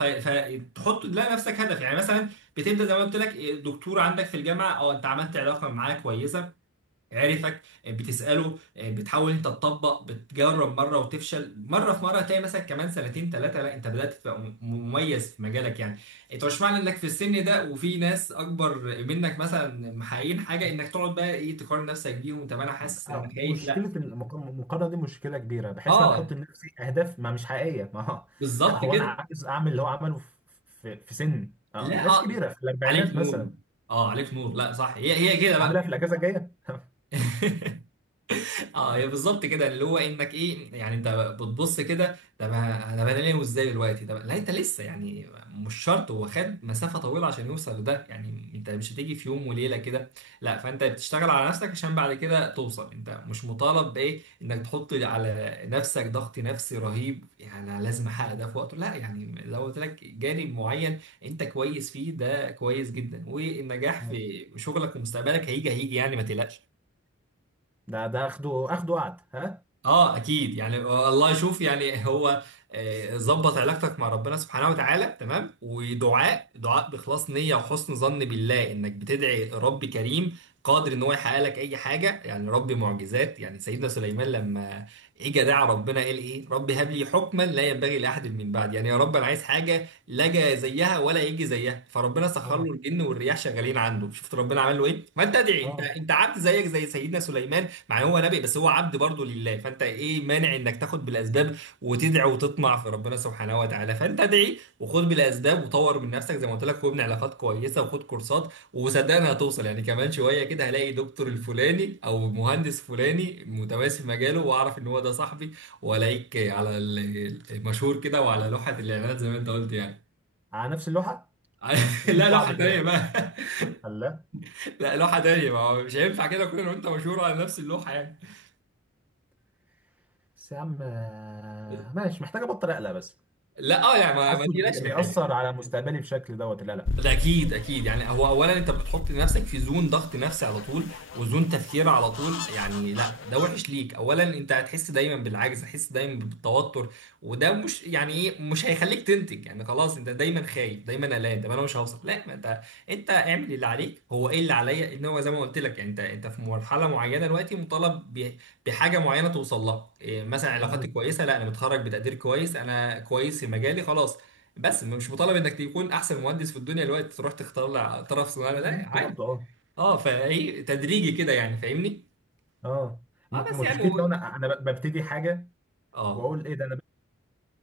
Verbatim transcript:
ف- فتحط لنفسك هدف. يعني مثلا بتبدا زي ما قلت لك، الدكتور عندك في الجامعه، اه انت عملت علاقه معاه كويسه، عرفك، بتسأله، بتحاول انت تطبق، بتجرب مرة وتفشل، مرة في مرة هتلاقي مثلا كمان سنتين ثلاثة لا انت بدأت تبقى م- مميز في مجالك. يعني انت مش معنى انك في السن ده وفي ناس اكبر منك مثلا محققين حاجة انك تقعد بقى ايه تقارن نفسك بيهم، طب انا حاسس ان انا آه، خايف، مشكلة لا. المق- المقارنة دي مشكلة كبيرة، بحيث أنا اه بحط لنفسي أهداف ما مش حقيقية. ما هو بالظبط هو أنا كده. عايز أعمل اللي هو عمله في, في, في سن آه، لا ناس اه كبيرة في عليك الأربعينات نور. مثلا. اه عليك نور، لا صح، هي هي كده أعملها بقى. في الأجازة الجاية. اه هي بالظبط كده، اللي هو انك ايه يعني انت بتبص كده، طب انا بنام ازاي دلوقتي؟ طب لا انت لسه يعني مش شرط، هو خد مسافه طويله عشان يوصل لده، يعني انت مش هتيجي في يوم وليله كده. لا فانت بتشتغل على نفسك عشان بعد كده توصل. انت مش مطالب بايه انك تحط على نفسك ضغط نفسي رهيب، يعني أنا لازم احقق ده في وقته، لا يعني لو قلت لك جانب معين انت كويس فيه ده كويس جدا، والنجاح في شغلك ومستقبلك هيجي هيجي يعني ما تقلقش. ده ده أخده أخده وعد ها. اه اكيد يعني الله يشوف يعني هو آه، ظبط علاقتك مع ربنا سبحانه وتعالى تمام، ودعاء دعاء بإخلاص نية وحسن ظن بالله، انك بتدعي رب كريم قادر ان هو يحقق لك اي حاجه، يعني رب معجزات. يعني سيدنا سليمان لما اجى دعا ربنا قال ايه؟ رب هب لي حكما لا ينبغي لاحد من بعد، يعني يا رب انا عايز حاجه لا جا زيها ولا يجي زيها، فربنا سخر له اه الجن والرياح شغالين عنده. شفت ربنا عمل له ايه؟ ما انت ادعي، انت اه انت عبد زيك زي سيدنا سليمان، مع ان هو نبي بس هو عبد برضه لله، فانت ايه مانع انك تاخد بالاسباب وتدعي وتطمع في ربنا سبحانه وتعالى؟ فانت ادعي وخد بالاسباب وطور من نفسك زي ما قلت لك، وابني علاقات كويسه وخد كورسات، وصدقني هتوصل. يعني كمان شويه كده هلاقي دكتور الفلاني او مهندس فلاني متميز في مجاله واعرف ان هو ده صاحبي، والاقيك على ال- المشهور كده وعلى لوحه الاعلانات زي ما انت قلت يعني. على نفس اللوحة. دي لا لوحه صعبة تانيه كده. بقى. الله. لا لوحه تانيه، ما هو مش هينفع كده كل ما انت مشهور على نفس اللوحه يعني. بس يا عم آه، ماشي، محتاج أبطل أقلق بس. لا اه يعني ما, ما حاسه تقلقش بي- من حاجه. بيأثر على مستقبلي بشكل دوت القلق. ده اكيد اكيد، يعني هو اولا انت بتحط نفسك في زون ضغط نفسي على طول وزون تفكير على طول، يعني لا ده وحش ليك. اولا انت هتحس دايما بالعجز، هتحس دايما بالتوتر، وده مش يعني ايه مش هيخليك تنتج، يعني خلاص انت دايما خايف دايما قلقان، طب انا مش هوصل. لا ما انت انت اعمل اللي عليك، هو ايه اللي عليا؟ ان هو زي ما قلت لك يعني انت انت في مرحله معينه دلوقتي مطالب ب- بحاجه معينه توصل لها، إيه مثلا علاقاتي مظبوط. كويسه، لا انا متخرج بتقدير كويس، انا كويس في مجالي خلاص. بس مش مطالب انك تكون احسن مهندس في الدنيا دلوقتي تروح تختار طرف صناعي، لا ممكن عادي. برضه اه. اه فايه تدريجي كده يعني، فاهمني؟ اه اه بس م- يعني مشكلتي لو و... انا انا ب- ببتدي حاجه اه واقول ايه ده، انا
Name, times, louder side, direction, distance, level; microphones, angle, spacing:
voice 1, 0.0-6.5 7.1-23.8 25.9-26.3 28.4-29.1 31.8-32.3 32.8-33.5 33.9-35.7 37.1-37.8 38.3-66.6 69.8-120.0 121.6-123.8 124.3-128.4 131.7-131.9 133.6-135.1 137.0-164.3 164.6-169.1 169.8-172.0 173.3-174.1 175.9-176.2, right 4 dB, 60° right, 0.9 m, -26 dB
voice 2, 22.8-30.3 30.8-33.5 35.6-36.9 58.2-58.4 64.0-64.1 67.9-69.6 92.4-92.7 95.6-95.9 120.5-121.2 122.0-122.7 123.8-124.2 130.4-133.1 134.3-136.9 160.6-160.9 168.6-169.5 172.6-173.0 173.3-175.5 176.1-176.8, right 1 dB, 10° right, 1.9 m, -30 dB
sound 1, 136.8-143.5, left 3 dB, 60° left, 0.7 m, -30 dB
head